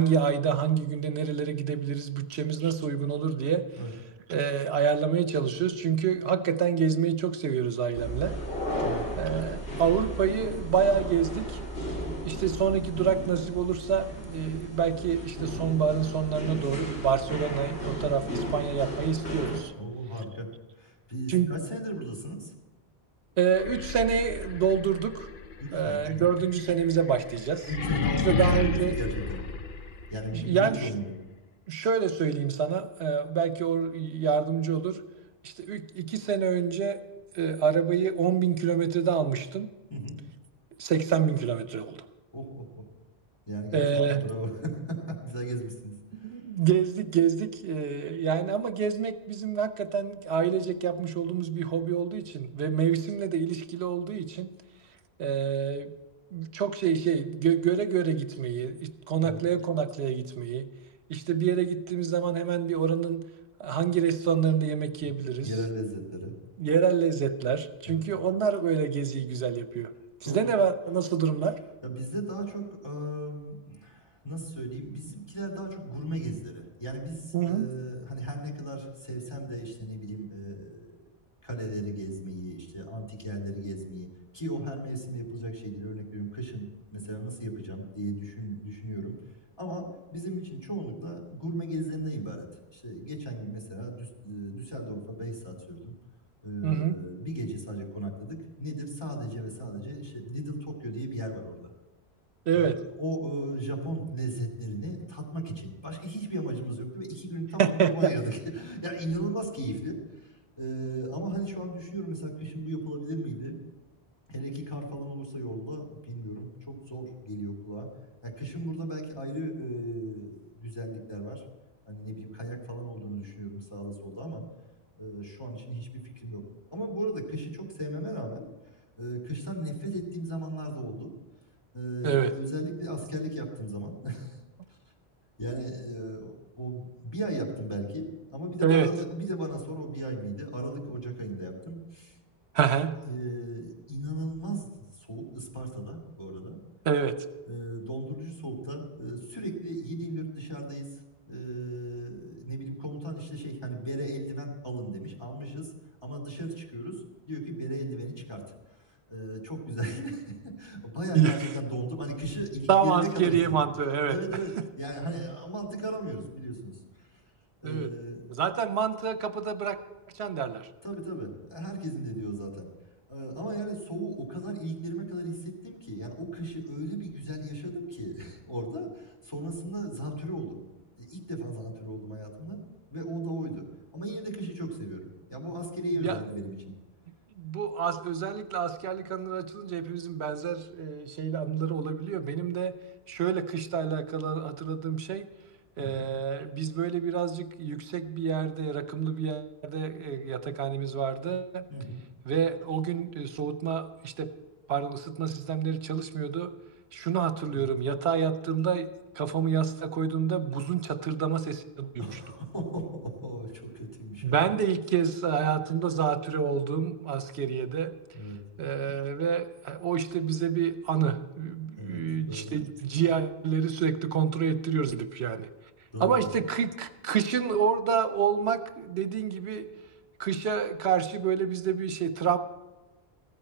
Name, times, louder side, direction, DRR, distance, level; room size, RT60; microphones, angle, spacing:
voice 1, 0.0-3.7 4.3-8.4 9.2-11.6 12.2-19.7 21.3-21.5 23.4-25.3 25.7-27.7 28.2-28.9 30.3-30.9 31.7-35.0 35.4-37.0 37.3-39.7 40.8-42.0 43.7-44.2 46.1-54.5 55.2-55.9 56.3-60.7 61.1-63.2 63.6-65.5 66.6-69.9 70.2-71.6 77.3-77.7 96.6-97.0 102.5-102.8 107.6-108.1 132.0-132.3 138.6-138.9 142.5-143.0 146.9-147.2 161.1-161.5 162.7-164.2 167.6-167.9 168.3-169.8 170.1-170.7 186.0-186.2 187.4-192.8 193.1-195.3 195.8-201.7 202.3-204.3 204.7-206.5 206.9-208.9 209.2-212.1 214.2-217.9 218.6-225.5 226.0-229.7 230.2-232.4, right 8 dB, 75° right, 11 dB, 1.0 m, -27 dB
sound 1, 7.9-19.6, equal, 85° left, 2.9 m, -35 dB
voice 2, 19.8-20.5 20.8-22.5 25.6-26.3 27.7-29.4 30.1-31.2 39.9-40.2 42.3-42.8 43.5-46.0 46.3-46.4 59.2-59.4 65.4-66.4 67.8-68.0 70.2-70.5 71.8-80.9 81.4-84.1 84.3-86.7 86.9-89.1 89.6-92.5 92.7-95.9 96.4-101.7 102.5-113.6 114.3-117.9 118.2-121.4 121.9-124.4 125.0-126.4 126.7-128.4 129.0-131.1 131.7-134.4 135.4-142.2 143.0-144.7 145.1-146.6 147.5-151.0 151.3-155.7 156.0-158.4 159.1-163.4 164.1-166.8 167.6-168.5 170.8-172.7 173.1-180.6 181.0-182.6 182.9-183.7 183.9-186.5 195.8-196.0 201.7-202.0 207.5-207.7 212.0-214.5 218.1-218.4 221.8-222.5 225.9-226.3, right 1 dB, 25° left, 0 dB, 2.7 m, -36 dB
sound 2, 23.5-30.4, left 4 dB, 55° left, 0.8 m, -32 dB
15.0 x 13.5 x 4.4 m, 1.2 s
omnidirectional pair, 1.1 m